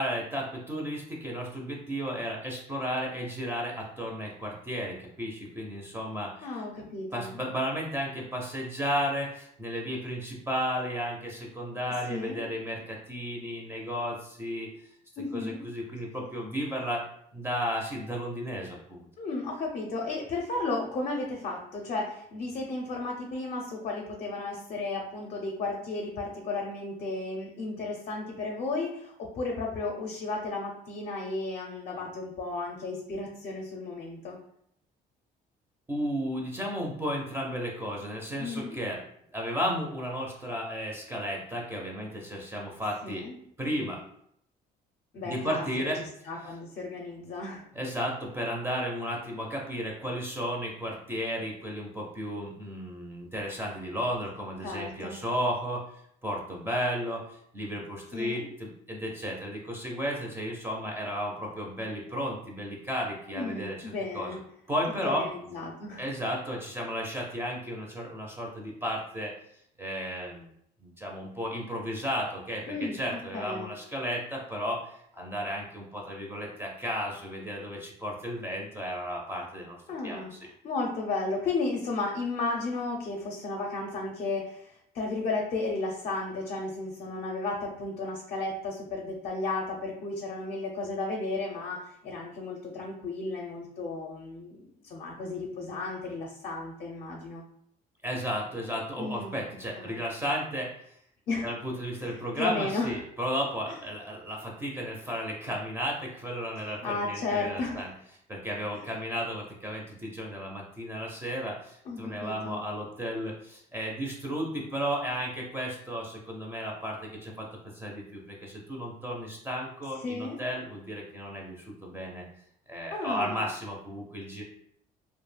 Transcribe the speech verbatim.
Le tappe turistiche il nostro obiettivo era esplorare e girare attorno ai quartieri, capisci? Quindi insomma Ah, ho pas capito. ba banalmente anche passeggiare nelle vie principali, anche secondarie, Sì. vedere i mercatini, i negozi, 'ste cose Mh-mh. così, quindi proprio viverla da sì, da londinese appunto. Mh, ho capito. E per farlo come avete fatto? Cioè, vi siete informati prima su quali potevano essere appunto dei quartieri particolarmente interessanti per voi, oppure proprio uscivate la mattina e andavate un po' anche a ispirazione sul momento? Uh, diciamo un po' entrambe le cose, nel senso Mh-mh. che avevamo una nostra, ehm, scaletta che ovviamente ce la siamo Sì. fatti prima Beh, di classico, ci partire sta quando si organizza. esatto, per andare un attimo a capire quali sono i quartieri, quelli un po' più, mhmm, interessanti di Londra, come ad esempio Certo. Soho, Portobello, Liverpool Mh. Street ed eccetera. Di conseguenza, cioè insomma eravamo proprio belli pronti, belli carichi a vedere Mh, certe bene, cose. Poi tutto però organizzato. esatto, ci siamo lasciati anche una sor una sorta di parte, ehm, diciamo un po' improvvisato, okay, perché Mh, certo avevamo okay. una scaletta, però andare anche un po' tra virgolette "a caso" e vedere dove ci porta il vento era parte del nostro piano, Ah, sì. molto bello. Quindi insomma immagino che fosse una vacanza anche, tra virgolette, "rilassante", cioè nel senso non avevate appunto una scaletta super dettagliata per cui c'erano mille cose da vedere, ma era anche molto tranquilla e molto, mhmm, insomma così riposante, rilassante immagino. Esatto, esatto. O o Mh, aspetta, cioè okay. rilassante dal punto di vista del Più o programma meno. sì, però dopo, ehm, la la fatica nel fare le camminate, quello non era per Ah, niente certo. rilassan perché abbiamo camminato praticamente tutti i giorni dalla mattina alla sera, Ho torniavamo capito. all'hotel, ehm, distrutti, però è anche questo secondo me la parte che ci ha fatto apprezzare di più, perché se tu non torni stanco in Sì. hotel vuol dire che non hai vissuto bene, ehm, o al Ah. massimo comunque il gi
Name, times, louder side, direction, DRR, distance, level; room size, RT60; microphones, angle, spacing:
voice 1, 0.0-6.6 7.1-14.7 15.3-17.0 17.3-19.1 35.9-39.0 39.3-43.3 43.6-44.0 45.2-46.0 47.7-55.8 56.2-57.2 57.5-63.8 64.1-64.3 64.7-65.3 66.0-69.3 69.8-70.5 70.8-80.4 98.0-100.8 101.4-107.9 108.3-117.5 117.7-122.2 122.7-124.4, equal, 15° right, -1 dB, 0.5 m, -34 dB
voice 2, 6.4-7.3 12.1-12.4 15.2-15.6 19.2-34.4 38.4-38.8 43.0-43.3 45.1-45.7 46.0-47.6 54.6-55.2 58.1-58.4 63.3-64.4 65.0-66.0 72.7-73.7 79.9-80.3 80.6-97.4 99.0-100.0 101.3-101.5 102.0-102.9 103.7-103.8 106.6-107.9 111.9-112.6 120.0-120.4 122.9-123.5, left 3 dB, 50° left, 0 dB, 0.5 m, -34 dB
2.3 x 2.1 x 3.2 m, 0.70 s
cardioid pair, 110°, 17 cm